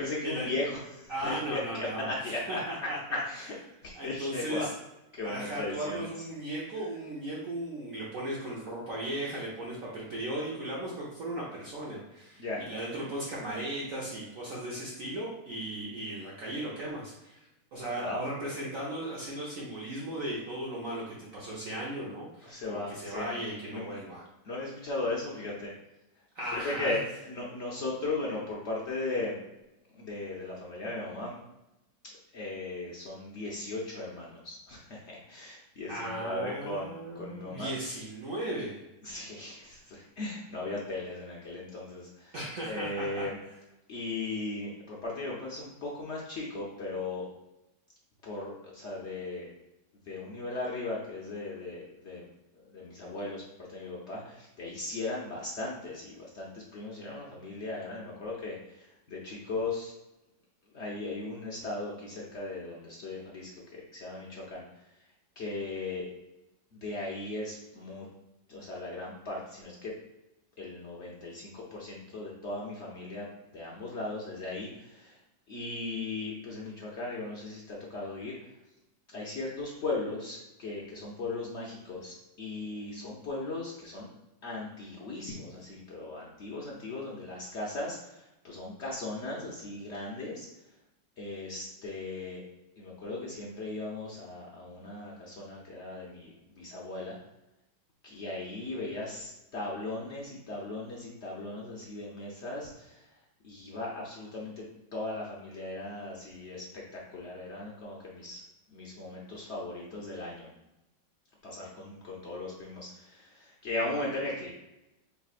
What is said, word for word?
Pensé que un viejo. Ah, no, no, no. Entonces, qué bueno, ajá, tú armas un muñeco, un muñeco, un, le pones con ropa vieja, le pones papel periódico y le armas como que fuera una persona. Yeah. Y adentro pones camaritas y cosas de ese estilo y, y en la calle lo quemas. O sea, wow. representando, haciendo el simbolismo de todo lo malo que te pasó ese año, ¿no? Se va, que se, se vaya y que no vuelva. No había escuchado eso, fíjate. Ah, fíjate que no, nosotros, bueno, por parte de, de, de la familia de mi mamá, eh, son dieciocho hermanos. diecinueve ah, con, con mi mamá. ¿diecinueve? Sí, no había teles en aquel entonces. Eh, y por parte de mi papá es un poco más chico, pero por, o sea, de, de un nivel arriba, que es de, de, de, de mis abuelos, por parte de mi papá, de ahí sí eran bastantes, y bastantes primos, y era una familia grande. Me acuerdo que de chicos, hay, hay un estado aquí cerca de donde estoy, en Jalisco, que se llama Michoacán, que de ahí es muy, o sea, la gran parte, si no es que el noventa y cinco por ciento de toda mi familia de ambos lados es de ahí. Y pues en Michoacán, yo no sé si te ha tocado ir, hay ciertos pueblos que, que son pueblos mágicos y son pueblos que son antiguísimos, así, pero antiguos, antiguos, donde las casas pues son casonas así grandes. Este, y me acuerdo que siempre íbamos a, a una casona que era de mi bisabuela, y ahí veías tablones y tablones y tablones así de mesas, y iba absolutamente toda la familia, era así espectacular, eran como que mis, mis momentos favoritos del año, pasar con, con todos los primos. Que llega un momento en el que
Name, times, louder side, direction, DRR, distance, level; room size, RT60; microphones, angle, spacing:
voice 1, 0.0-2.6 3.1-3.5 3.8-4.6 5.1-6.1 12.4-12.6 18.0-18.3 22.4-23.3 23.7-23.9 24.4-25.7 26.5-29.4 29.9-31.4 32.3-37.7 39.0-42.3 42.7-43.4 43.9-47.3 48.2-49.5 50.1-52.3 52.6-53.4 53.7-59.9 60.7-64.6 65.4-66.1 66.7-68.1 68.5-69.9 70.6-73.3 73.5-75.2 75.5-78.3 79.1-84.1 84.4-90.5 91.2-92.4 92.8-97.2 98.0-103.1 103.4-104.6 104.9-108.4 108.7-110.5 111.4-114.5, left 2 dB, 70° left, -4 dB, 0.6 m, -37 dB
voice 2, 1.1-3.2 3.9-4.7 5.2-17.4 17.7-24.2 26.3-27.0 35.9-38.8 42.3-43.2, right 1 dB, 55° right, -6 dB, 1.1 m, -36 dB
4.5 x 3.3 x 2.4 m, 0.93 s
omnidirectional pair, 1.9 m